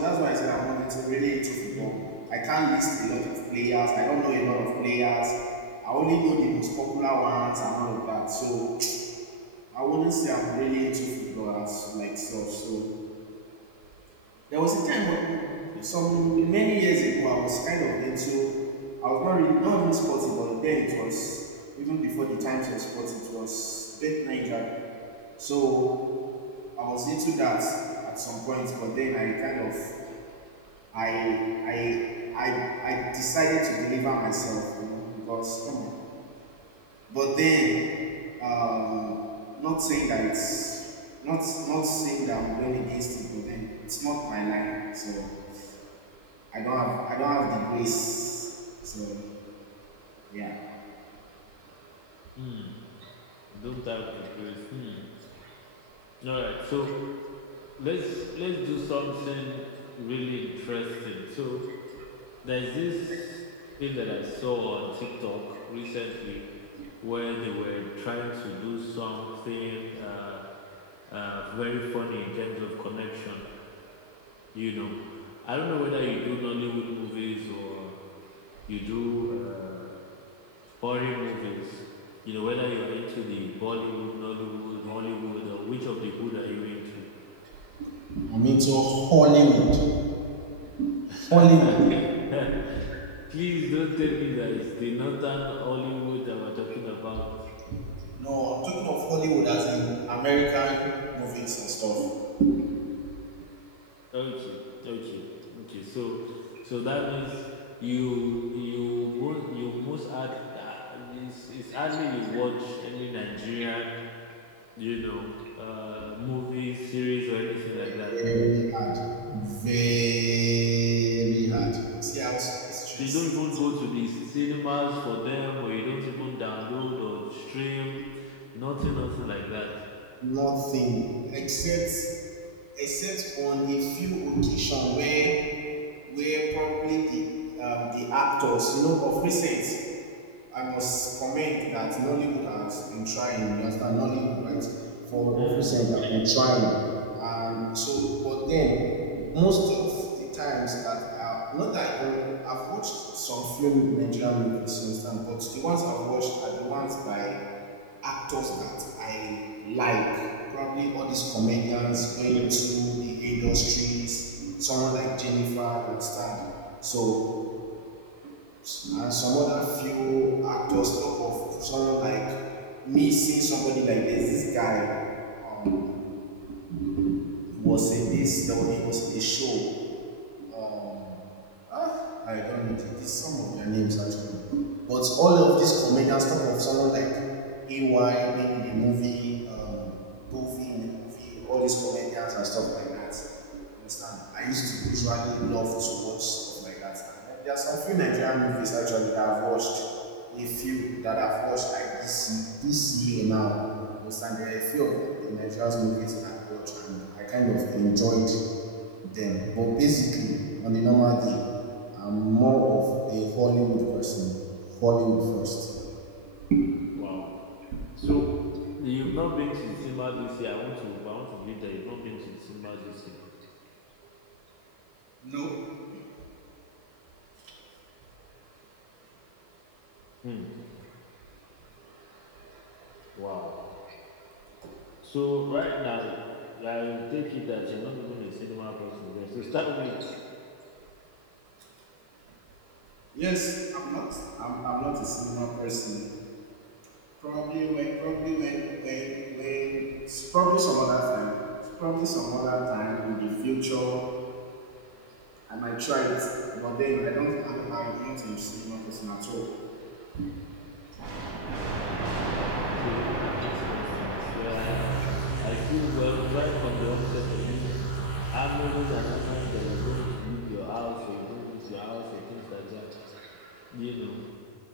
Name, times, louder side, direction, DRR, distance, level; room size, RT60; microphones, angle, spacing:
voice 1, 0.0-1.9 2.3-5.3 5.8-8.9 9.7-12.9 14.5-15.4 15.8-18.5 19.0-21.4 21.8-24.7 25.4-25.9 26.8-27.7 28.0-29.7 30.9-32.0 32.3-35.9 37.1-37.7 38.4-39.1 39.6-40.8 41.2-45.3 46.5-48.5 48.9-49.2 50.3-50.5 66.8-66.9 87.8-89.9 90.8-92.0 92.4-92.6 98.2-102.1 102.4-102.7 117.7-118.9 119.2-121.7 122.0-123.2 128.8-128.9 130.2-131.0 131.3-132.1 132.8-135.4 136.1-137.2 137.6-139.7 140.5-144.7 145.1-146.7 147.2-148.8 149.2-157.3 158.0-159.4 159.6-160.1 160.5-166.5 166.8-167.2 168.7-172.3 172.9-174.8 175.4-175.9 176.5-177.2 177.6-179.6 180.5-181.1 181.7-182.0 182.3-187.2 187.7-189.9 190.3-193.2 193.8-196.9 197.3-199.8 200.3-203.6 204.0-208.4 209.0-211.4 212.0-212.8 213.1-214.3 214.8-215.6 216.5-216.7 217.0-217.1 218.0-218.2 219.1-219.2 225.2-225.6 234.6-234.7 243.1-246.0 247.2-251.3 251.8-254.0 255.5-256.1 256.5-259.4 260.2-260.3, right 3 dB, 70° right, -1 dB, 2.0 m, -26 dB
voice 2, 1.7-2.1 15.5-15.9 52.4-52.7 53.5-55.0 56.2-56.9 57.8-59.6 60.0-61.6 62.4-63.4 63.8-66.4 67.0-70.8 71.1-73.4 74.5-77.9 78.7-80.0 80.8-81.8 82.3-87.1 91.1-91.7 92.3-92.9 93.3-97.5 104.1-104.6 104.8-105.2 105.5-107.5 107.8-113.9 114.8-118.1 123.0-129.8 145.3-145.9 161.7-162.0 194.5-194.8 217.0-217.3 218.0-218.3 218.8-223.2 230.2-230.5 233.1-233.5 235.0-236.2 236.6-240.2 262.6-264.9 265.4-267.7 268.3-272.9 273.7-274.2, left 4 dB, 85° left, -1 dB, 1.5 m, -32 dB
sound 1, 261.0-266.6, right 2 dB, 50° right, 1.8 m, -33 dB
sound 2, 264.5-270.1, right 3 dB, 55° left, 2.4 m, -31 dB
12.0 x 5.6 x 3.1 m, 2.6 s
omnidirectional pair, 3.6 m